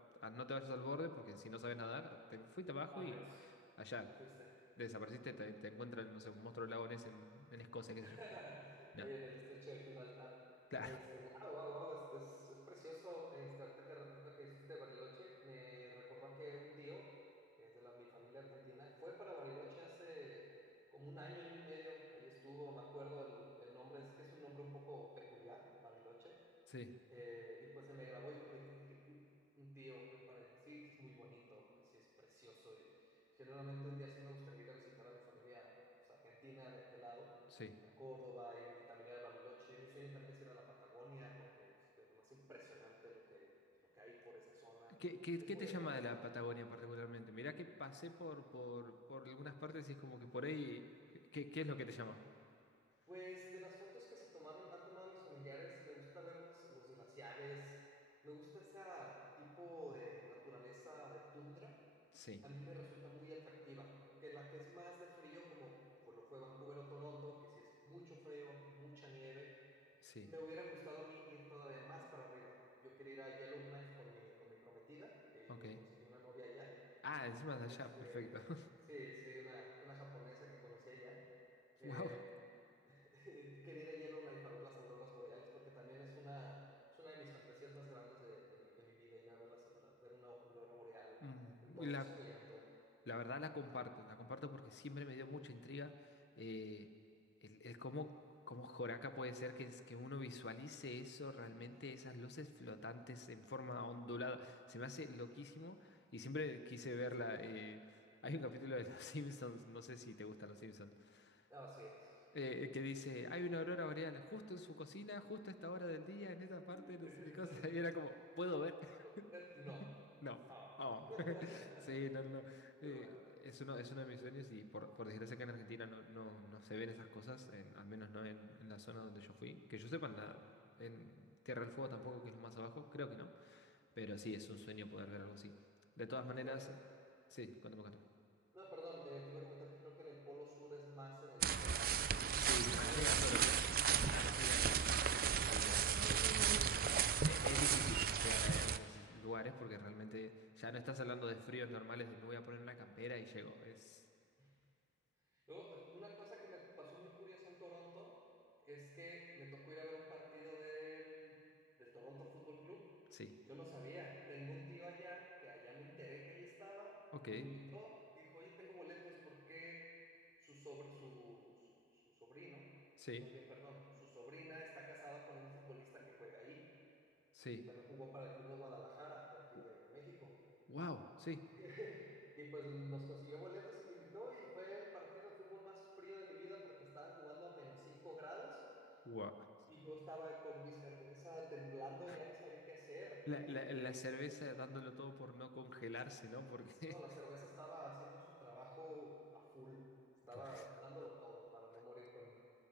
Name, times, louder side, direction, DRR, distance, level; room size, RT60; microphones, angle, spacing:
voice 1, 0.2-3.1 3.8-4.1 4.8-8.2 8.9-9.1 10.7-11.0 26.7-27.0 37.5-37.8 45.0-50.9 51.3-52.3 62.1-62.4 70.0-70.3 75.5-75.8 77.0-78.6 81.8-82.2 91.2-92.1 93.1-96.9 97.4-98.2 98.5-111.4 112.3-119.2 120.2-120.4 120.8-130.5 130.8-135.6 136.0-136.7 137.3-138.0 142.4-146.5 147.2-154.0 163.1-163.3 167.1-167.5 173.0-173.3 177.3-177.6 179.5-179.6 180.7-181.4 189.0-189.5 192.1-192.2 193.3-196.9 200.3-200.6, left 2 dB, 65° left, 9 dB, 1.1 m, -47 dB
voice 2, 2.9-3.4 4.2-4.6 8.0-10.4 10.8-17.1 17.6-20.5 20.9-26.4 27.1-29.3 29.6-37.3 38.0-45.0 45.4-45.9 53.1-57.7 58.2-61.8 62.4-69.6 70.2-76.8 77.7-78.3 78.9-81.2 81.8-82.2 82.8-91.2 91.6-92.7 101.5-101.6 111.5-112.3 116.7-117.9 119.0-119.9 120.5-120.7 121.1-121.9 122.4-122.5 122.8-123.2 136.3-136.8 138.5-142.2 142.6-143.1 144.4-144.7 154.4-154.5 155.3-158.2 158.6-161.4 161.8-167.0 167.3-167.9 168.1-169.9 170.4-172.8 173.2-176.7 177.7-180.4 181.6-188.6 189.7-193.9 196.9-199.9 200.3-202.3, equal, 15° right, -8 dB, 3.5 m, -54 dB
walking through high grass long, 141.4-148.8, right 7 dB, 50° right, 0.6 m, -35 dB
30.0 x 12.5 x 9.1 m, 2.5 s
head